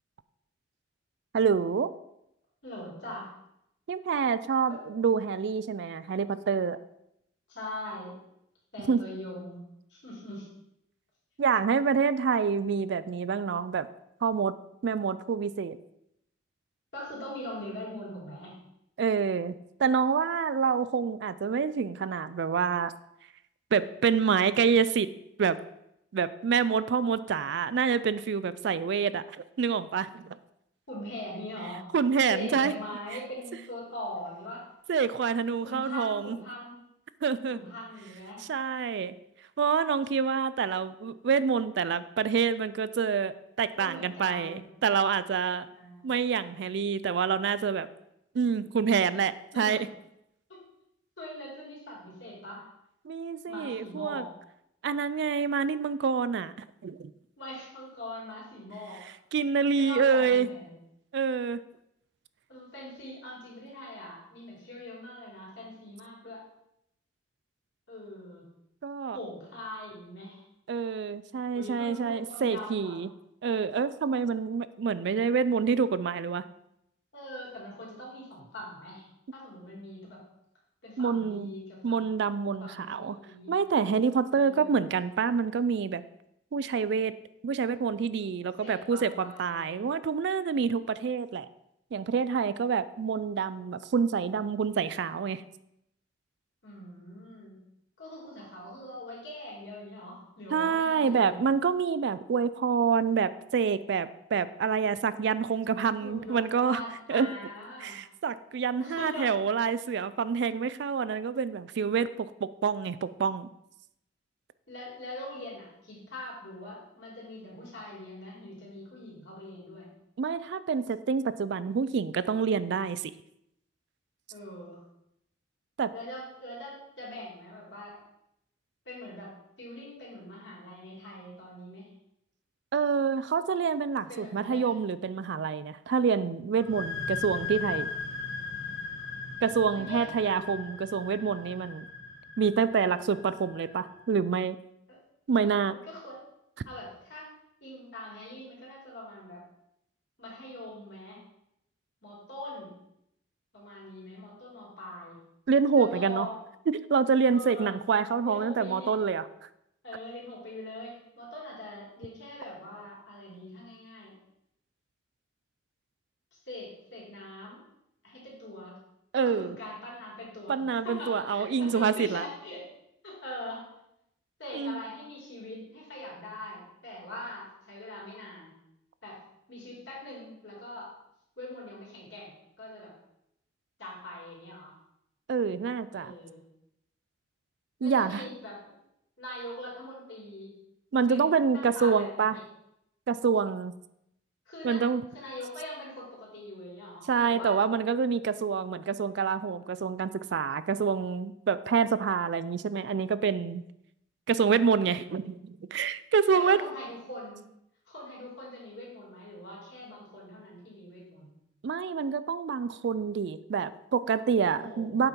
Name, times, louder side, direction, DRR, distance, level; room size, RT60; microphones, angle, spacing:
voice 1, 1.3-1.9 3.9-6.8 8.9-9.0 11.4-13.9 14.2-14.6 14.8-15.8 19.0-19.5 19.8-22.9 23.7-25.1 25.4-25.6 26.1-29.2 29.6-30.4 31.9-32.7 34.9-36.4 37.2-37.6 38.5-39.1 39.6-45.7 46.0-47.9 48.3-49.9 53.0-54.2 54.8-56.5 56.8-57.1 59.3-60.5 61.1-61.6 68.8-69.2 70.7-73.1 73.4-76.4 81.0-81.5 81.8-83.2 83.5-86.0 86.5-87.1 87.4-91.5 91.9-95.4 100.5-106.8 107.1-107.3 107.8-113.5 120.2-123.0 125.8-125.9 132.7-137.9 139.4-141.8 142.4-144.6 145.3-145.7 155.5-156.3 156.7-159.2 169.1-169.6 170.5-172.3 174.5-174.8 185.3-186.1 187.8-188.2 190.9-192.4 193.1-193.7 194.6-195.0 197.1-203.6 204.3-206.6 211.6-215.1, right 6 dB, 65° right, 16 dB, 0.3 m, -27 dB
voice 2, 2.6-3.3 4.7-4.8 7.5-8.2 8.7-9.6 9.9-10.5 16.9-18.6 30.9-31.8 32.3-34.7 35.6-36.8 37.5-38.4 43.7-44.7 45.7-46.0 49.5-49.8 50.5-50.6 51.2-52.7 53.5-54.3 57.4-59.0 59.8-60.7 62.5-66.4 67.9-68.5 69.1-70.4 71.5-73.0 77.1-79.1 79.3-80.2 80.8-82.1 82.6-83.5 84.3-84.8 88.4-89.8 96.6-97.5 98.0-101.4 105.9-108.0 108.8-109.3 114.7-119.9 124.3-124.8 125.9-127.9 128.8-129.3 129.6-131.9 134.1-134.7 139.7-140.5 144.9-145.0 145.6-146.2 146.6-147.3 147.6-149.4 150.2-151.2 152.0-152.7 153.5-155.2 155.7-156.4 157.3-157.7 158.2-159.0 159.8-164.2 166.4-167.6 168.0-168.8 169.2-172.6 173.0-173.7 174.4-178.5 179.0-179.2 179.5-180.9 181.4-182.9 183.8-184.7 185.9-186.4 187.8-188.7 189.2-190.6 191.1-192.4 194.5-194.9 195.1-197.6 206.3-207.4 207.9-211.3 214.5-215.1, left 1 dB, 65° left, -4 dB, 3.1 m, -42 dB
sound 1, 136.5-144.0, left 4 dB, 20° left, 1.8 m, -38 dB
7.9 x 4.4 x 5.2 m, 0.79 s
head